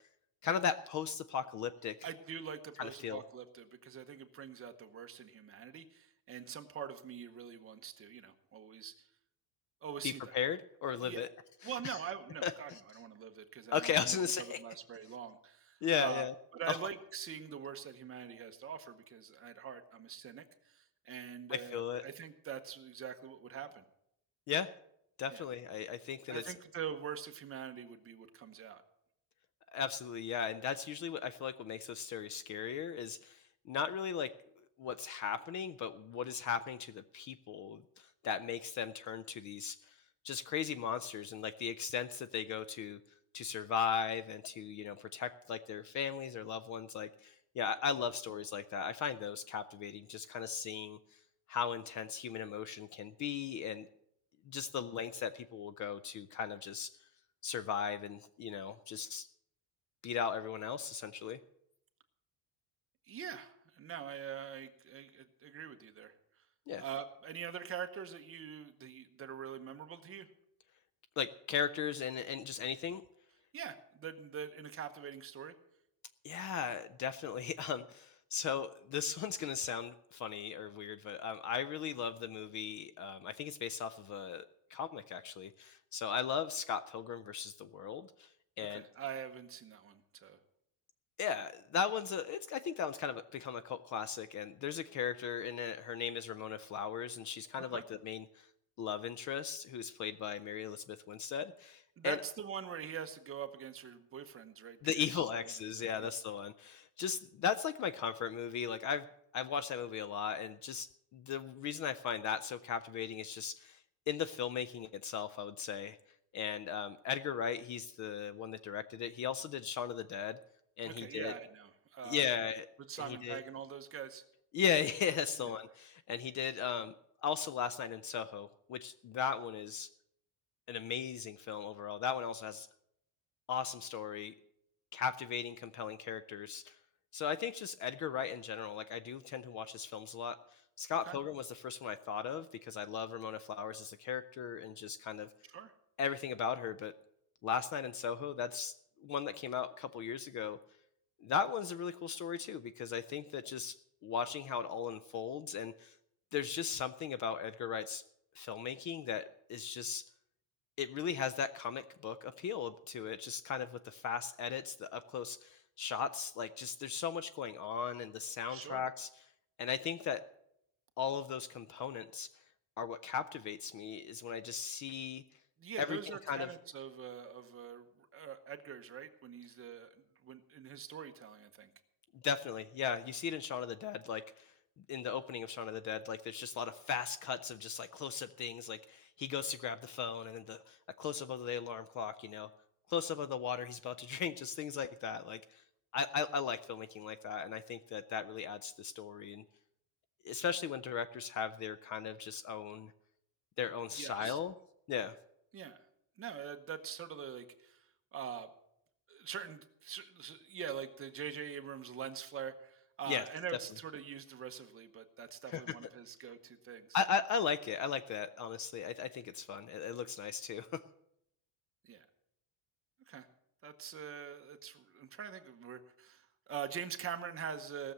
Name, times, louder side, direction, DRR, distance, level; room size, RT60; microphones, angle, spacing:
voice 1, 0.4-1.9 2.8-3.2 10.0-11.3 11.6-12.0 12.4-12.8 13.7-14.6 15.8-16.3 16.7-16.8 21.5-22.0 24.5-24.7 25.2-26.4 29.7-34.3 34.8-40.0 40.2-43.0 43.3-51.0 51.5-53.9 54.5-56.9 57.4-59.3 60.0-61.4 66.7-66.8 71.2-73.0 76.2-84.5 84.7-88.3 88.6-88.8 91.2-98.5 98.8-102.2 104.8-109.0 109.3-110.9 111.1-116.0 116.3-120.4 120.8-121.3 122.0-122.7 123.0-123.4 124.5-126.9 127.2-129.9 130.7-132.7 133.5-134.3 134.9-136.8 137.1-145.3 146.0-146.9 147.4-148.7 149.0-150.6 151.2-153.7 154.0-156.0 156.3-158.0 158.4-159.2 159.5-160.0 160.8-169.1 169.6-170.2 171.0-172.3 172.8-175.2 175.8-176.5 182.2-184.5 184.9-192.5 192.9-195.6 195.9-199.4 200.2-202.9 203.6-204.5 204.9-205.2 213.1-213.3 215.5-215.6 216.9-220.8, left 7 dB, 40° left, 14 dB, 0.4 m, -37 dB
voice 2, 2.0-9.1 9.8-10.3 11.0-11.2 11.6-14.2 14.6-20.4 20.7-23.8 25.3-25.4 26.3-28.8 63.1-66.1 66.8-70.3 73.5-75.5 88.6-90.4 97.6-97.8 102.0-105.4 106.0-106.2 120.8-122.3 122.9-124.2 125.4-125.5 141.1-141.2 145.5-145.7 168.5-168.8 175.6-179.9 180.2-181.7 204.0-204.4 205.5-205.8 206.2-207.8 208.1-208.5 209.1-217.0 221.8-222.1 223.1-223.3 223.6-227.9, right 8 dB, 30° right, 7 dB, 0.9 m, -44 dB
17.0 x 7.0 x 7.6 m, 0.75 s
cardioid pair, 165°, 47 cm